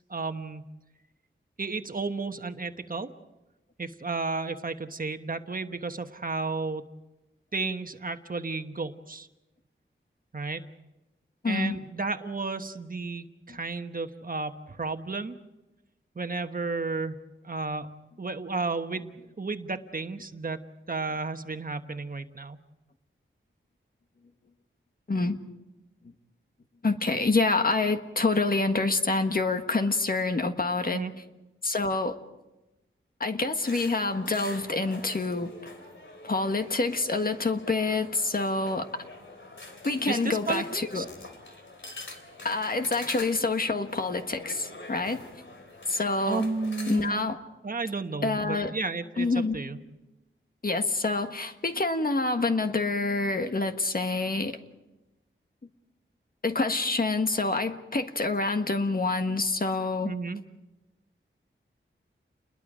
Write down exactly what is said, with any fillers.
Um, i- it's almost unethical, if uh, if I could say it that way, because of how things actually goes, right? And Mm-hmm. that was the kind of uh, problem whenever uh, w- uh, with with the things that uh, has been happening right now. Mm. Okay. Yeah, I totally understand your concern about it. Mhm. So I guess we have delved into politics a little bit. So we Is can this go back to politics? uh, it's actually social politics, right? So Um, now, I don't know, but uh, yeah, it, it's up to you. yes, so we can have another, let's say, a question. So I picked a random one. So Mm-hmm.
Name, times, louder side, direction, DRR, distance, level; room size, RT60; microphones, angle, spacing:
voice 1, 0.1-0.7 1.6-3.1 3.8-6.8 7.5-9.3 10.3-10.6 11.5-15.4 16.1-17.2 17.4-17.9 18.2-20.6 20.9-22.6 30.9-31.1 40.1-41.0 46.2-47.2 47.6-49.8 60.0-60.4, right 3 dB, 45° right, 7 dB, 1.2 m, -32 dB
voice 2, 11.4-11.8 25.1-25.4 26.8-31.0 31.6-32.1 33.2-35.5 36.2-38.9 39.8-41.1 42.4-45.2 45.9-46.4 46.9-47.4 48.2-48.7 49.2-49.6 50.6-54.6 56.4-60.1, left 3 dB, 45° left, 6 dB, 1.6 m, -27 dB
sound 1, 33.6-47.2, left 2 dB, 70° left, 3.3 m, -45 dB
29.5 x 21.5 x 5.1 m, 1.0 s
wide cardioid pair, 100°, 21 cm